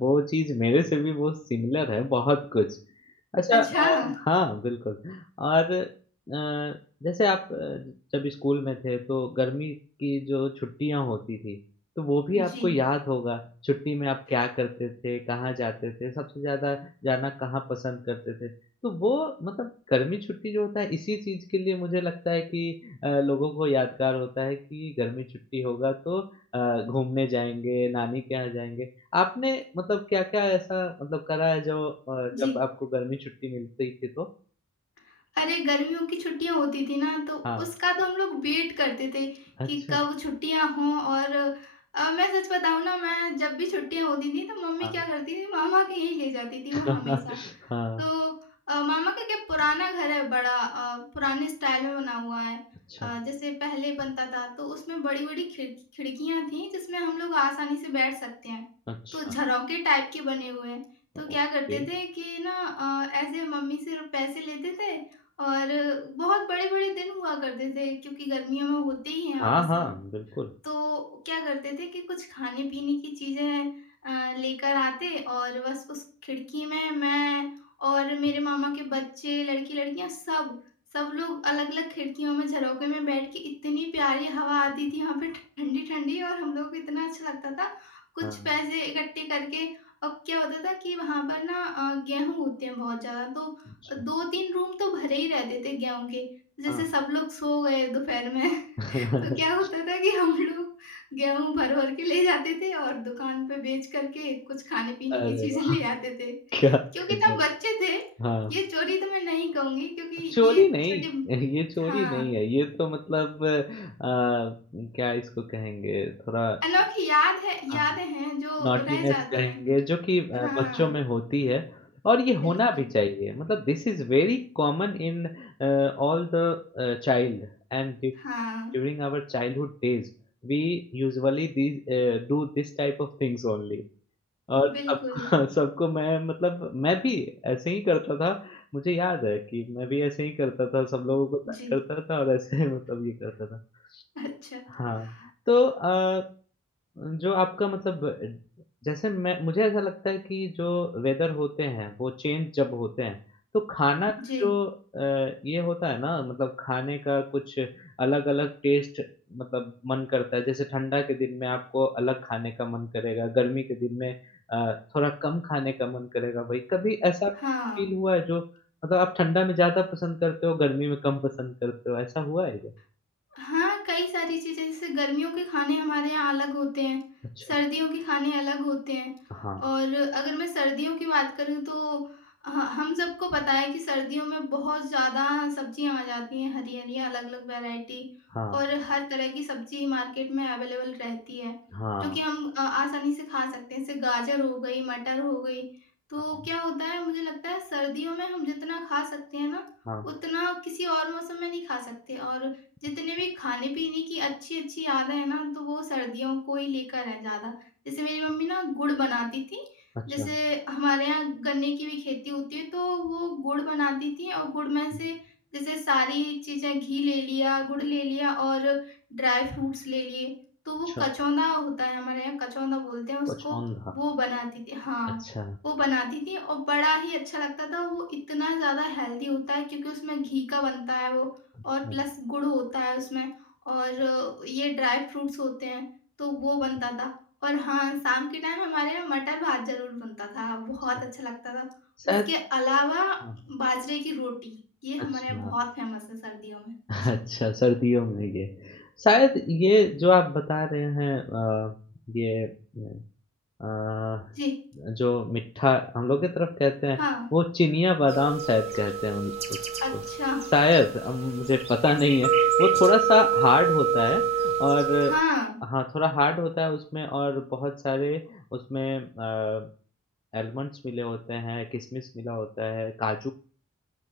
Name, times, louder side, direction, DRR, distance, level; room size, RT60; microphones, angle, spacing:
voice 1, 0.0-2.8 3.3-5.9 6.3-11.6 12.0-18.5 18.8-25.3 25.5-26.3 26.5-34.3 37.4-37.7 39.8-40.0 44.8-44.9 46.7-48.0 52.9-53.1 58.9-59.3 61.7-61.8 69.3-70.5 88.2-88.5 96.7-96.9 98.8-99.4 105.1-105.8 106.5-107.4 108.2-108.5 110.3-116.6 117.7-117.8 118.6-128.1 128.7-130.1 130.4-133.8 134.5-143.6 143.9-144.0 144.7-146.3 147.0-148.4 148.8-153.2 153.5-164.1 164.5-167.3 167.8-168.4 168.8-172.6 177.4-177.5 179.3-179.6 188.3-188.6 191.7-192.2 199.9-200.0 210.2-210.3 223.3-223.8 225.2-225.6 231.9-232.0 242.1-242.3 245.0-245.5 246.9-251.7 252.1-253.0 253.6-254.3 254.8-257.0 257.3-259.7 260.5-265.1 265.7-269.7 270.3-273.3, left 3 dB, 20° left, 7 dB, 0.3 m, -27 dB
voice 2, 3.5-4.1 12.3-12.7 32.3-32.6 35.3-47.4 48.0-48.3 48.7-52.6 53.0-58.6 59.1-60.8 61.2-65.0 65.4-69.9 70.6-73.7 74.0-76.0 76.3-77.5 77.8-80.5 80.9-89.7 90.0-93.5 93.9-96.3 96.6-104.4 104.7-106.3 106.9-108.0 108.5-111.2 111.8-112.3 116.6-119.6 120.4-120.9 122.4-122.8 128.2-128.7 134.7-135.3 141.4-141.7 144.2-144.6 145.0-145.2 154.3-154.5 167.4-167.9 173.3-177.0 177.5-179.1 179.6-182.0 182.4-188.0 188.5-191.5 192.0-195.6 196.1-199.1 199.3-199.6 200.0-202.5 202.8-207.5 207.8-209.6 210.1-215.1 215.5-218.8 219.1-220.3 220.6-223.6 223.9-225.2 225.6-231.3 231.6-233.3 233.7-235.8 236.2-237.1 237.4-241.7 242.3-243.2 243.5-244.6 244.8-246.7 247.1-247.2 254.4-254.6 257.0-257.3 259.8-260.5 265.0-265.6, left 3 dB, 70° left, -1 dB, 2.6 m, -28 dB
sound 1, 258.1-265.2, right 8 dB, 30° right, 0.9 m, -26 dB
7.3 x 5.2 x 3.9 m, 0.40 s
head